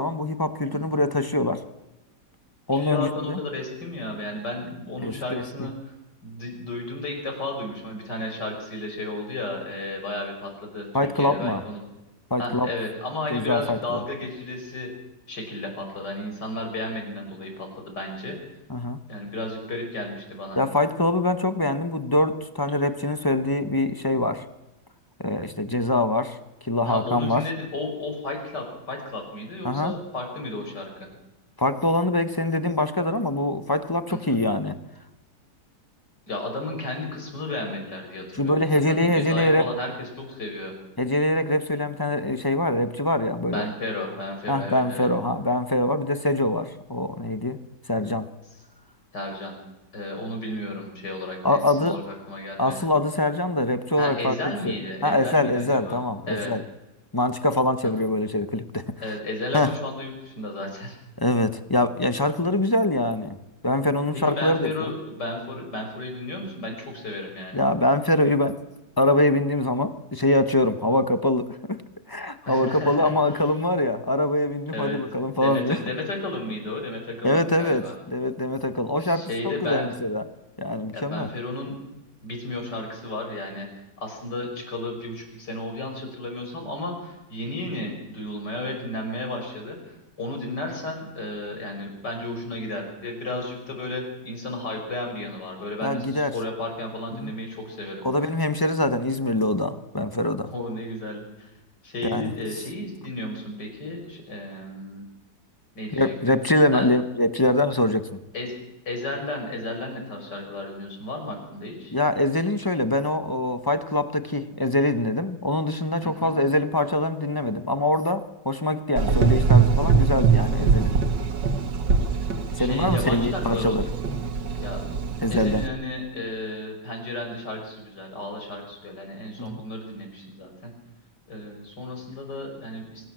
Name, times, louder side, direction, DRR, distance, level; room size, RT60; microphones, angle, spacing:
voice 1, 0.0-1.6 2.7-3.4 5.0-5.7 10.9-11.6 12.3-12.7 13.3-14.0 18.7-19.0 20.6-24.4 25.2-26.4 26.6-27.4 29.6-29.9 31.6-34.8 38.4-39.7 41.0-43.7 44.5-47.6 47.9-48.3 51.4-52.0 52.6-54.7 55.0-56.6 57.1-58.8 59.5-59.7 61.2-63.4 63.6-64.7 67.5-68.6 69.0-71.8 72.1-75.8 77.2-79.3 79.6-80.2 80.6-81.3 95.8-96.3 97.1-97.3 98.0-100.5 102.0-102.3 105.9-108.1 111.9-120.9 122.6-123.8 125.2-125.6 129.4-129.6, left 1 dB, 15° left, 10 dB, 0.8 m, -24 dB
voice 2, 0.7-1.0 2.7-5.9 6.2-11.8 12.4-14.9 15.3-18.4 19.1-20.6 26.8-31.1 34.1-34.4 36.3-40.7 43.5-45.1 49.1-49.6 49.9-52.8 54.0-56.0 56.3-56.5 57.8-58.0 59.0-61.0 64.1-67.6 72.5-73.5 74.7-75.0 75.3-77.9 79.0-79.9 80.9-81.9 82.2-83.7 84.0-98.1 100.5-101.5 101.8-105.0 105.8-106.4 106.7-106.9 108.3-108.5 108.9-112.0 116.0-116.4 122.6-123.8 124.6-125.0 125.3-130.7 131.3-133.0, left 2 dB, 75° left, 3 dB, 5.8 m, -33 dB
Gurgling / Engine, 119.0-125.7, right 5 dB, 90° right, 2.4 m, -22 dB
24.5 x 15.0 x 7.6 m, 1.0 s
omnidirectional pair, 1.9 m